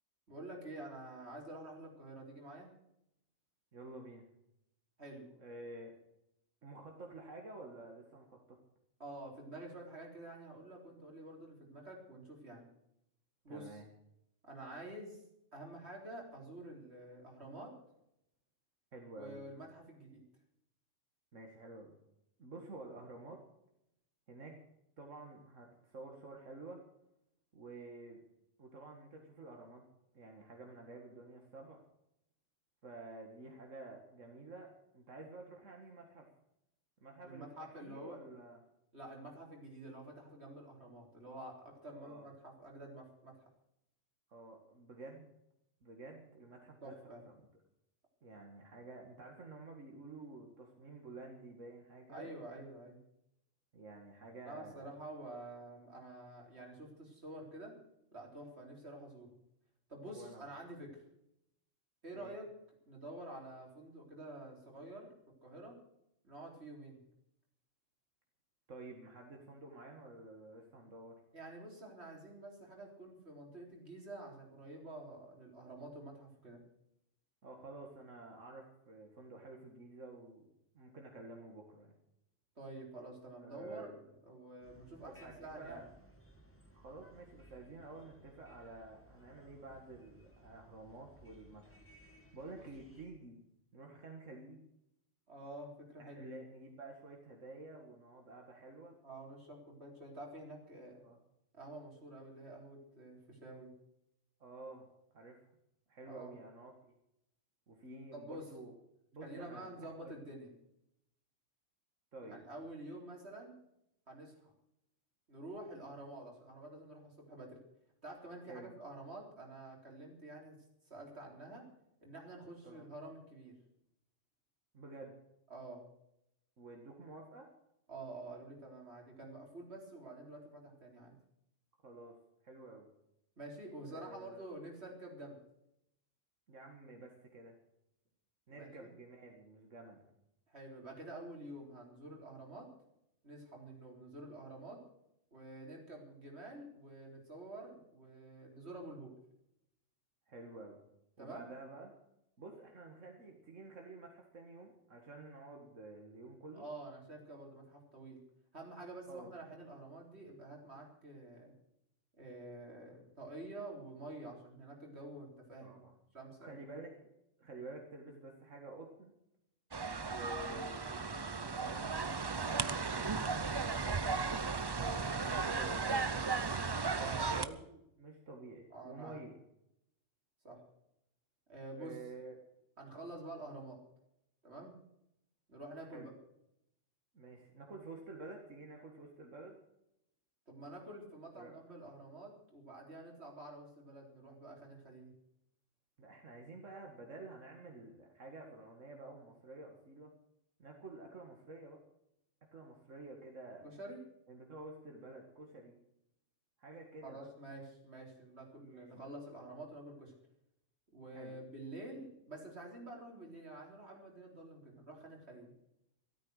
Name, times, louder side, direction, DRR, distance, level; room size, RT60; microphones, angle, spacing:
voice 1, 0.3-2.7 5.0-5.3 9.0-12.7 13.4-13.8 14.4-15.2 15.5-17.7 19.2-20.2 37.2-38.3 38.9-43.4 46.8-47.2 52.1-53.0 54.4-57.7 58.1-59.3 59.9-61.0 62.0-62.4 62.9-65.1 65.4-65.8 66.2-67.0 71.3-76.6 82.6-83.9 84.2-85.8 95.3-96.3 99.0-101.0 101.5-103.7 106.0-106.3 108.1-108.5 109.2-110.5 112.2-113.6 114.1-114.5 115.3-117.6 118.0-120.6 120.8-121.6 122.0-123.5 125.5-125.8 127.9-131.1 133.4-135.4 138.5-138.9 140.5-142.7 143.2-144.8 145.3-149.1 151.2-151.5 156.5-158.2 158.5-161.5 162.2-165.9 166.1-166.6 170.4-171.1 176.9-177.3 178.7-179.2 180.4-180.6 181.5-182.0 182.8-183.8 184.4-184.7 185.5-186.1 190.5-195.1 203.6-204.0 207.0-210.1 210.9-215.5, right 2 dB, 60° right, 0 dB, 4.3 m, -49 dB
voice 2, 3.7-4.3 5.4-5.9 6.6-8.6 13.5-13.8 18.9-19.5 21.3-21.9 22.4-23.4 24.3-24.6 25.0-26.8 27.5-28.2 28.6-29.8 30.1-31.8 32.8-36.3 37.0-38.6 41.9-42.3 44.3-45.3 45.8-47.3 48.2-52.3 53.7-54.9 60.0-60.5 62.1-62.4 68.7-71.2 77.4-80.5 80.7-81.9 83.4-83.9 85.2-85.9 86.7-91.8 92.1-93.4 93.7-94.6 96.0-98.9 101.0-101.2 104.4-104.9 105.1-105.5 105.9-106.9 107.7-108.7 109.1-110.1 112.1-112.4 118.5-118.7 122.6-122.9 124.7-125.2 126.6-127.5 131.8-132.2 132.4-132.9 133.9-134.5 136.5-137.5 138.5-140.0 150.3-150.8 151.2-151.9 152.4-156.6 159.1-159.3 165.6-165.9 166.4-166.9 167.4-169.1 170.1-170.8 171.4-174.2 174.7-176.1 176.7-179.4 181.7-182.4 185.8-186.1 187.1-189.6 191.3-191.5 196.0-200.1 200.6-201.8 202.5-203.7 204.3-205.8 206.6-207.3 208.7-209.0 211.1-211.4, right 2 dB, 85° right, 1 dB, 2.3 m, -51 dB
sound 1, 84.6-93.1, right 1 dB, 10° left, 2.4 m, -62 dB
sound 2, 169.7-177.5, right 4 dB, 30° right, 0.5 m, -35 dB
13.5 x 13.0 x 6.5 m, 0.80 s
omnidirectional pair, 1.3 m